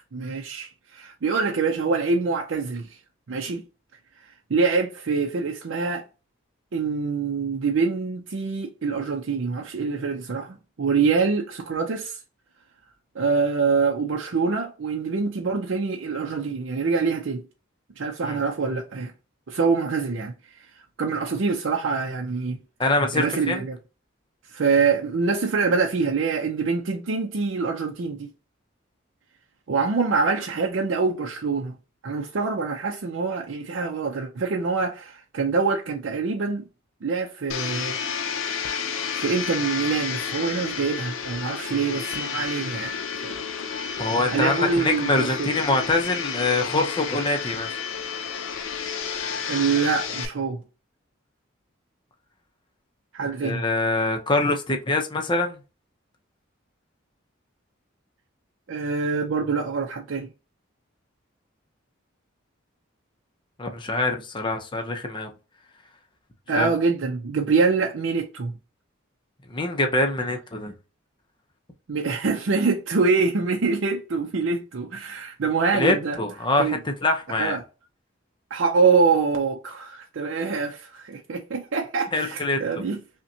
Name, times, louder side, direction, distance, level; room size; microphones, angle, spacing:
voice 1, 0.0-3.0 3.3-3.6 4.5-6.1 6.7-12.2 13.1-17.4 18.0-19.1 19.5-20.3 21.0-22.6 23.1-23.8 24.5-28.3 29.7-31.8 32.0-36.6 37.0-38.0 39.2-42.9 43.2-43.4 44.3-45.5 49.5-50.6 53.1-53.6 58.7-60.3 66.5-68.6 71.9-76.2 76.6-76.8 77.4-77.6 78.5-83.0, right 4 dB, 70° right, 0.5 m, -25 dB
voice 2, 22.8-23.7 44.0-47.7 53.4-55.6 63.6-65.3 66.5-66.7 69.5-70.7 75.7-77.6 82.1-82.6, left 2 dB, 25° left, 0.5 m, -24 dB
Domestic sounds home sounds, 37.5-50.2, left 6 dB, 85° left, 0.5 m, -31 dB
5.4 x 2.2 x 2.7 m
head